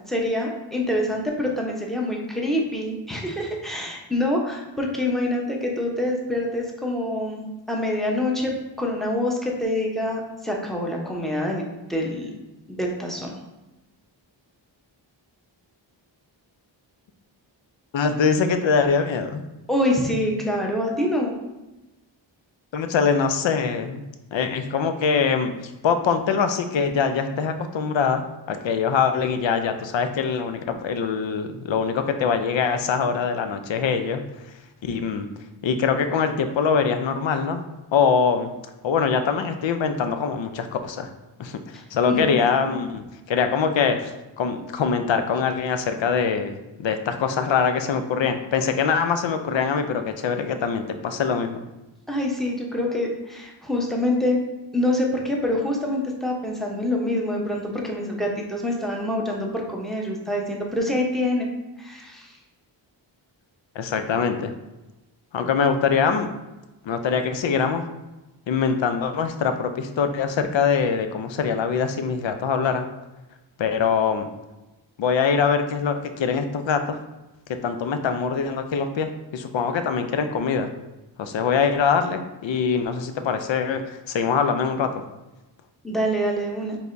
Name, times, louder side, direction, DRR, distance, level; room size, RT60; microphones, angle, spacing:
voice 1, 0.1-11.6 11.9-12.3 12.7-13.4 19.7-21.4 42.1-42.7 52.1-54.4 54.7-61.5 61.8-62.3 85.8-86.8, left 1 dB, ahead, -1 dB, 0.8 m, -26 dB
voice 2, 17.9-19.4 22.7-24.0 24.3-28.2 28.5-34.2 34.8-35.3 35.6-37.6 37.9-38.5 38.8-41.1 41.4-51.6 63.8-64.5 65.3-66.3 66.9-67.9 68.5-72.9 73.6-74.3 75.0-77.0 77.6-80.7 81.2-85.0, left 6 dB, 70° left, 7 dB, 0.6 m, -23 dB
4.7 x 3.4 x 2.6 m, 1.0 s
wide cardioid pair, 80°, 47 cm